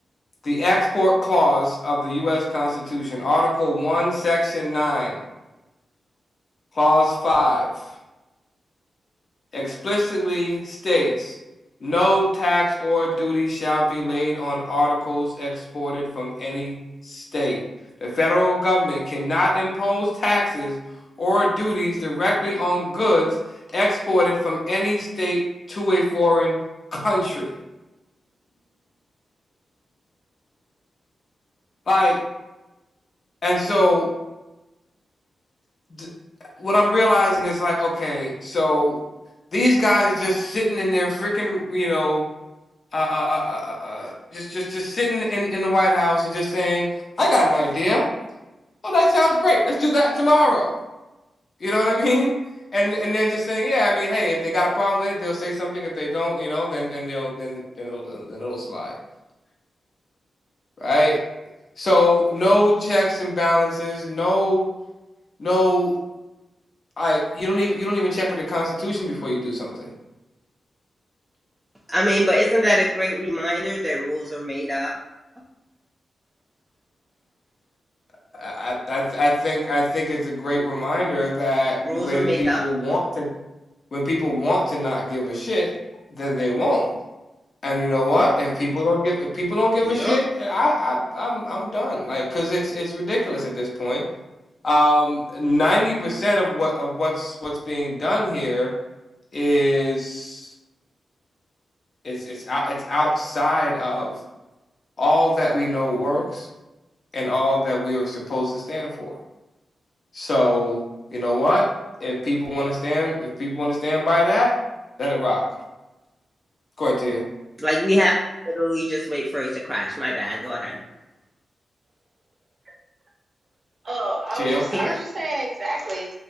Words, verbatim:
The export clause of the U S Constitution, Article one, Section nine, Clause five, explicitly states, no tax or duty shall be laid on articles exported from any state. The federal government cannot impose taxes or duties directly on goods exported from any state to a foreign country. Like, and so th- what I'm realizing is like, okay, so these guys are just sitting in their freaking, you know, uh, uh, uh, just, just, just sitting in, in the White House and just saying, I got an idea. Oh, that sounds great. Let's do that tomorrow. You know what I mean? And and then just saying, yeah, I mean, hey, if they got a problem with it, they'll say something. If they don't, you know, then then they'll then, then it'll then it'll slide. Right? So no checks and balances, no no I you don't even you don't even check with the Constitution before you do something. I mean, but isn't that a great reminder that rules are made up? I, I, I think I think it's a great reminder that rules when people up. want to when people want to not give a shit, then they won't. And you know what? If people don't give if people don't give a yeah. shit, I I I'm I'm done. Like, cause it's it's ridiculous at this point. Um, ninety percent of what of what's what's being done here is is it's out it's outside of all that we know works and all that we are supposed to stand for. So, you know what? If people want to stand, if people want to stand by that, let it rock. Go ahead, Tia. Like, we have to literally just wait for it to crash. My bad. Go ahead. Oh, I was, I was just saying exactly.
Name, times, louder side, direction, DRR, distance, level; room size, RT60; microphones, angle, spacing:
voice 1, 0.4-5.2 6.7-7.7 9.5-11.4 11.8-16.8 17.0-17.6 18.0-20.8 21.2-23.4 23.7-25.4 25.7-26.6 26.9-27.5 31.9-32.2 33.4-34.1 36.0-36.1 36.6-39.0 39.5-42.2 42.9-46.9 47.2-48.1 48.8-50.7 51.6-52.3 52.7-59.0 60.8-61.2 61.8-64.7 65.4-66.0 67.0-69.9 78.3-83.3 83.9-85.7 86.1-86.9 87.6-94.1 94.6-98.7 99.3-100.5 102.0-104.1 105.0-106.5 107.1-109.2 110.1-110.8 111.1-111.7 112.0-114.5 115.0-115.4 116.8-117.2 124.3-124.6, left 1 dB, 50° left, -2 dB, 0.7 m, -22 dB
voice 2, 71.9-74.9 81.9-82.6 89.9-90.2 117.6-118.1 118.5-120.8 124.7-124.9, equal, 5° right, -4 dB, 0.4 m, -23 dB
voice 3, 123.8-126.1, right 1 dB, 45° right, -2 dB, 0.6 m, -28 dB
2.7 x 2.2 x 2.6 m, 1.0 s
wide cardioid pair, 90°, 0 cm